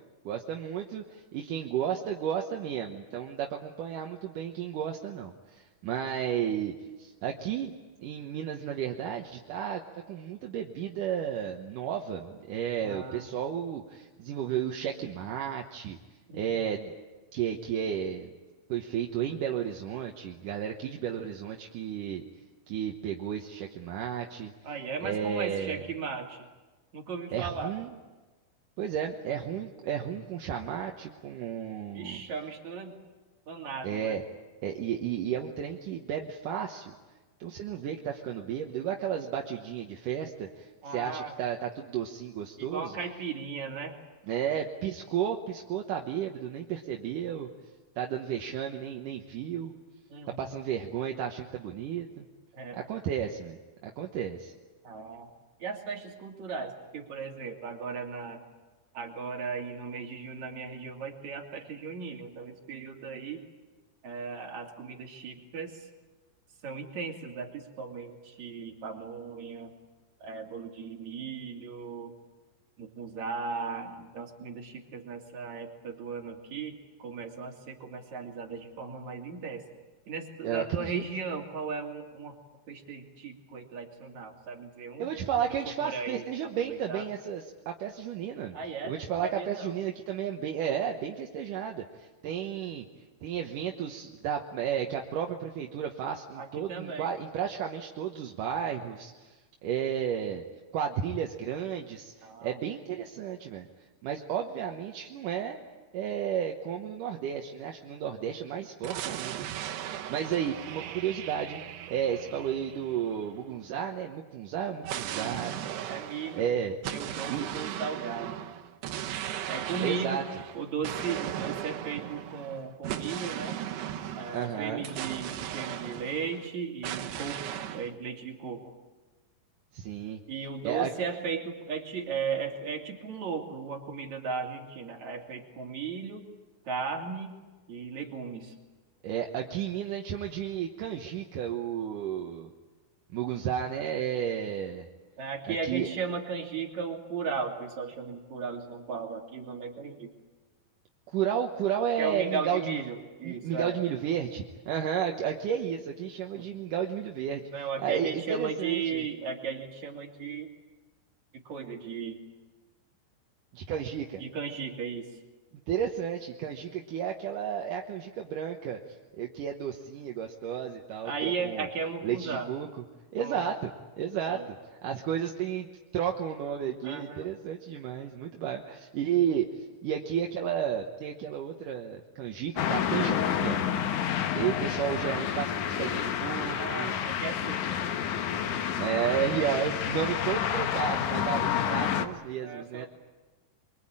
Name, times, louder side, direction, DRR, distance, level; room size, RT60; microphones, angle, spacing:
voice 1, 0.2-7.7 8.0-9.8 10.1-16.0 16.3-16.9 17.3-18.3 18.7-22.2 22.7-24.5 25.0-25.8 27.3-28.0 28.8-32.2 33.8-34.2 34.6-36.9 37.4-43.0 44.3-47.5 48.0-49.7 50.4-52.3 52.7-54.5 80.4-81.0 85.0-88.6 88.8-92.9 93.2-99.4 99.6-100.4 100.7-103.7 104.0-105.6 105.9-109.5 110.1-111.6 111.9-115.8 116.3-116.8 117.3-117.5 119.8-120.2 124.3-124.9 129.7-130.2 130.6-130.9 139.0-142.5 143.1-144.9 145.5-145.9 151.1-152.8 153.2-159.0 163.5-164.2 165.7-168.8 169.1-171.7 172.0-172.7 173.1-173.7 174.0-174.6 174.8-175.7 175.9-183.6 184.3-186.9 188.8-192.9, right 9 dB, 65° right, 2 dB, 2.4 m, -32 dB
voice 2, 12.8-13.3 16.3-16.5 24.6-26.5 26.9-27.8 31.9-33.0 33.5-34.2 40.8-41.4 42.6-44.0 50.1-50.5 52.5-52.8 54.8-55.3 55.6-58.4 58.9-63.5 64.0-65.9 66.6-69.7 70.2-72.2 72.8-79.7 80.1-82.4 82.7-85.1 85.4-85.6 85.8-86.3 86.5-87.0 88.5-89.0 89.2-89.7 96.4-97.1 102.2-102.6 115.0-115.4 115.9-116.5 116.9-118.4 119.5-120.2 120.5-123.6 124.1-128.7 130.3-136.2 136.7-137.3 137.7-138.6 145.2-150.1 152.0-153.8 156.3-156.5 157.5-160.5 161.3-162.2 164.2-165.1 171.0-172.5 173.2-173.4 174.2-174.5 176.8-177.3 186.6-188.1 192.4-192.9, right 5 dB, 50° right, 1 dB, 3.7 m, -36 dB
sound 1, 108.8-113.5 114.8-126.5 126.8-127.9, right 11 dB, 85° right, 3.2 m, -37 dB
sound 2, 182.6-192.1, left 9 dB, 65° left, 2.1 m, -29 dB
24.5 x 24.0 x 8.8 m, 1.3 s
omnidirectional pair, 4.6 m